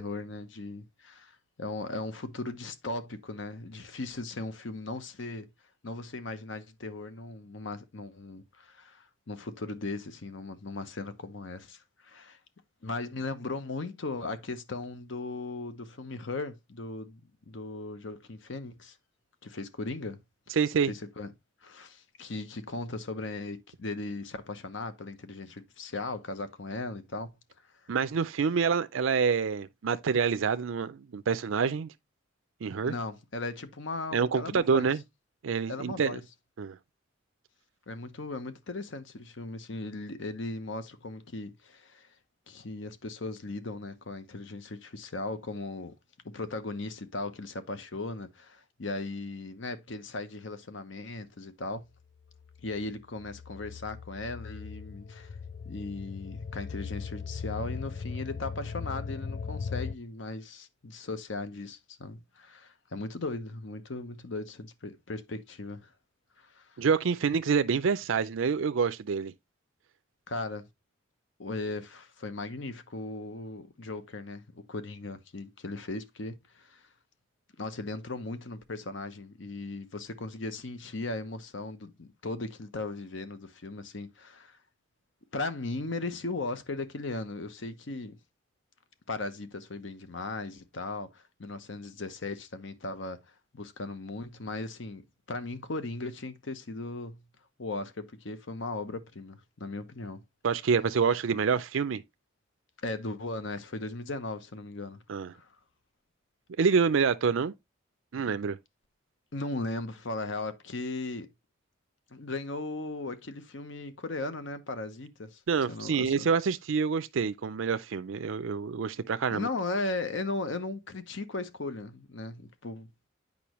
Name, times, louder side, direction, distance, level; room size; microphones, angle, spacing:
voice 1, 0.0-5.5 5.8-12.4 12.8-17.2 17.5-18.9 19.4-20.2 20.5-20.6 20.9-21.3 21.6-27.3 32.8-34.9 35.7-36.2 37.9-42.1 42.5-45.9 46.2-51.9 52.6-55.4 55.6-65.9 66.4-66.7 70.3-70.7 71.4-76.8 77.6-84.6 85.3-88.2 89.1-93.2 93.5-97.2 97.6-100.2 102.8-105.0 105.3-105.5 109.3-111.3 112.1-115.4 115.7-116.3 119.3-122.9, left 2 dB, 70° left, 0.9 m, -37 dB
voice 2, 20.6-20.9 27.9-31.9 32.6-32.9 34.1-35.0 35.4-36.2 36.6-36.8 66.8-69.3 100.4-102.0 105.1-105.3 106.6-107.5 108.1-108.6 115.5-119.5, right 6 dB, 80° right, 0.5 m, -27 dB
sound 1, 52.3-59.9, left 5 dB, 45° left, 0.3 m, -39 dB
8.5 x 5.2 x 3.0 m
head